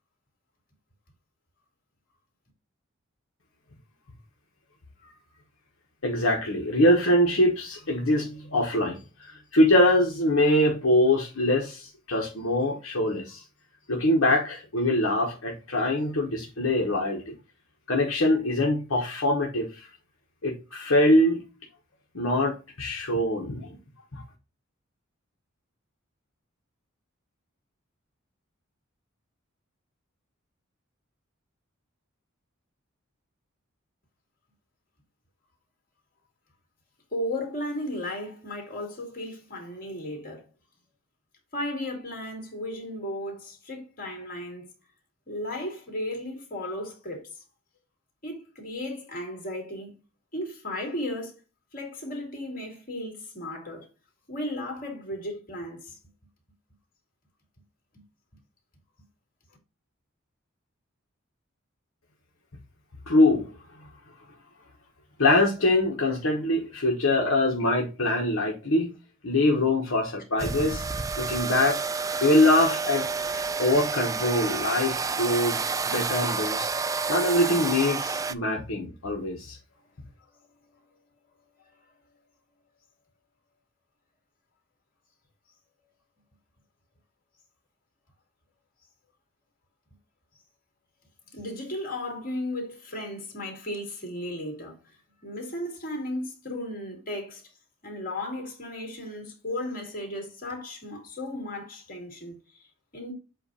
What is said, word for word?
Exactly. Real friendships exist offline. Futures may post less, trust more, show less. Looking back, we will laugh at trying to display loyalty. Connection isn't performative, it felt, not shown. Over-planning life might also feel funny later. Five-year plans, vision boards, strict timelines. Life rarely follows scripts. It creates anxiety. In five years, flexibility may feel smarter. We laugh at rigid plans. True. Plans change constantly. Futures might plan lightly, leave room for surprises. Looking back, we will laugh at over control. Life flows better and worse. Not everything needs mapping always. Digital arguing with friends might feel silly later. Misunderstandings through n- text and long explanations, cold messages, such mu- so much tension. In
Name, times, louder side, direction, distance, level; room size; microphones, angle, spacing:
voice 1, 6.0-13.4 13.9-17.3 17.9-19.9 20.4-21.4 22.1-23.7 24.1-24.2 63.1-63.5 65.2-68.9 69.2-70.8 71.2-71.8 72.2-73.0 73.6-76.7 77.1-79.6, left 1 dB, 75° left, 1.3 m, -23 dB
voice 2, 37.1-40.4 41.5-44.7 45.3-47.3 48.2-49.9 50.3-51.3 51.7-53.9 54.3-56.0 57.9-58.0 81.6-81.7 91.3-94.8 95.2-97.4 97.8-102.4 102.9-103.1, left 1 dB, 45° left, 2.7 m, -35 dB
sound 1, 70.4-78.3, right 4 dB, 15° right, 0.3 m, -29 dB
7.8 x 2.6 x 5.5 m
head